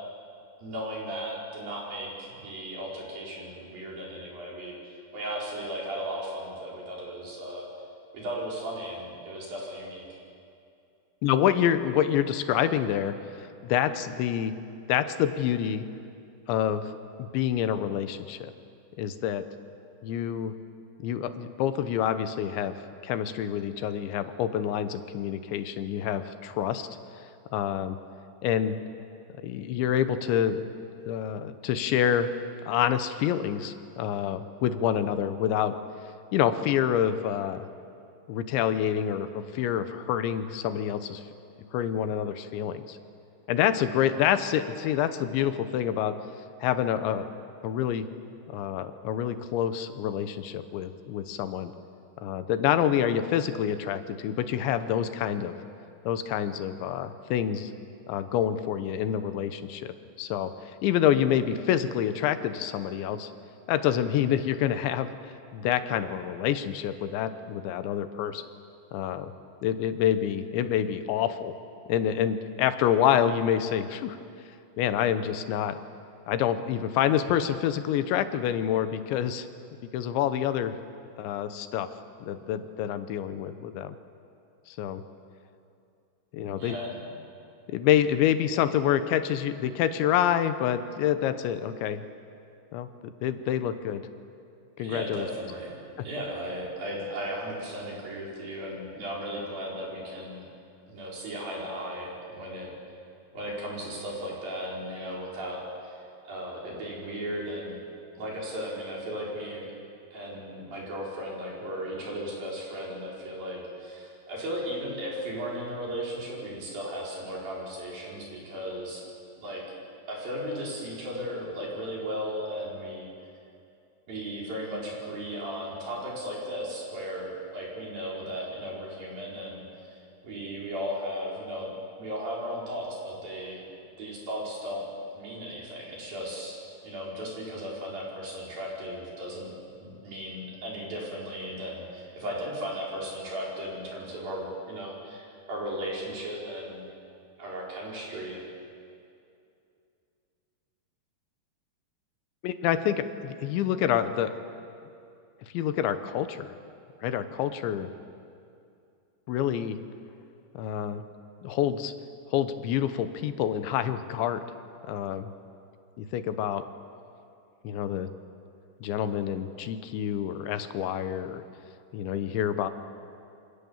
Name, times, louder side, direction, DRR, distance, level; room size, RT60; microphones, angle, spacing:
voice 1, 0.6-7.7 8.1-10.0 86.6-87.1 94.8-100.5 100.9-102.7 103.3-107.8 108.1-109.7 110.1-119.0 119.4-119.6 120.1-123.1 124.1-130.0 130.2-131.7 132.0-133.7 134.0-134.9 135.1-136.6 136.8-139.5 139.8-146.8 147.4-148.5, equal, 50° right, -4 dB, 6.6 m, -36 dB
voice 2, 11.2-14.5 14.9-15.9 16.5-16.8 17.2-18.5 19.0-19.4 20.0-20.5 21.0-22.7 23.0-26.9 27.5-28.0 28.4-28.8 29.4-30.7 31.1-32.3 32.6-35.7 36.3-37.7 38.3-41.2 41.7-43.0 43.5-46.1 46.6-47.3 47.6-48.1 48.5-51.7 52.2-55.6 56.1-57.7 58.1-60.5 60.8-63.3 63.7-65.1 65.5-68.4 68.9-69.3 69.6-71.5 71.9-74.2 74.8-75.8 76.3-79.5 79.9-80.8 81.2-81.9 82.3-83.9 84.7-85.0 86.3-86.8 87.7-92.0 92.7-92.9 93.2-94.1 94.8-95.3 152.4-154.3 155.5-156.5 157.0-157.9 159.3-159.8 160.5-161.0 161.4-161.9 162.3-164.4 164.9-165.3 166.0-166.7 167.6-168.1 168.8-171.4 171.9-172.7, left 10 dB, 80° left, 11 dB, 3.3 m, -27 dB
27.0 x 25.0 x 7.3 m, 2.5 s
omnidirectional pair, 5.2 m